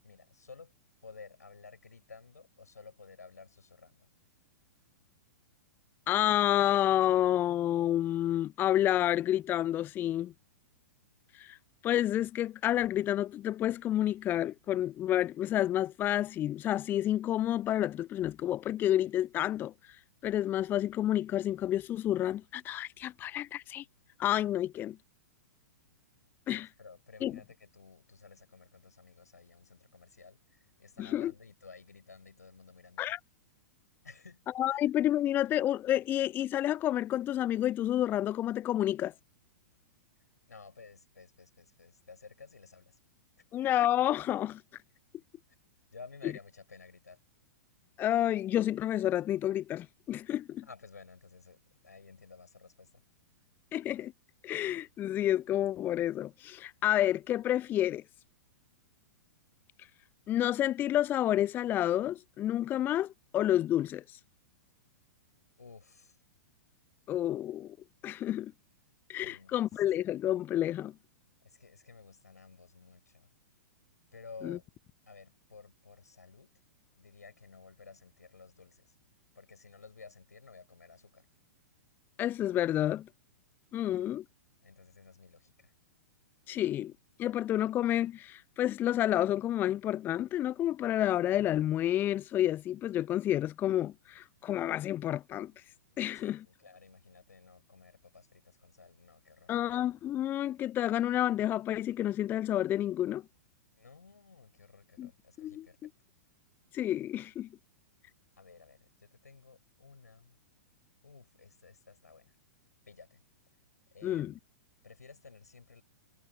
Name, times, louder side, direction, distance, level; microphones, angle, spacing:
voice 1, 0.0-0.7 1.0-4.1 26.8-33.0 34.0-34.4 34.7-34.8 40.5-43.0 45.9-47.2 50.6-52.9 65.6-66.2 69.2-69.6 71.4-73.3 74.1-74.7 75.1-76.5 77.0-78.9 79.3-81.3 83.8-84.2 84.6-85.7 96.1-99.5 103.8-105.8 108.4-110.4 111.0-112.3 112.9-113.2 113.9-114.4 114.8-115.8, left 4 dB, 75° left, 7.5 m, -54 dB
voice 2, 6.1-10.3 11.3-11.6 11.8-23.8 24.2-25.0 26.5-26.7 27.2-27.3 31.0-31.3 33.0-33.2 34.5-39.1 43.5-44.6 46.2-46.3 48.0-50.6 53.7-54.1 54.4-58.0 60.3-64.2 67.1-67.8 68.0-68.5 69.1-70.9 74.4-74.6 82.2-83.1 83.7-84.2 86.5-86.9 87.2-95.5 96.0-96.4 99.5-103.2 105.0-105.1 105.4-105.6 106.7-107.5 114.0-114.3, left 12 dB, 20° left, 0.7 m, -29 dB
figure-of-eight pair, 105°, 9 cm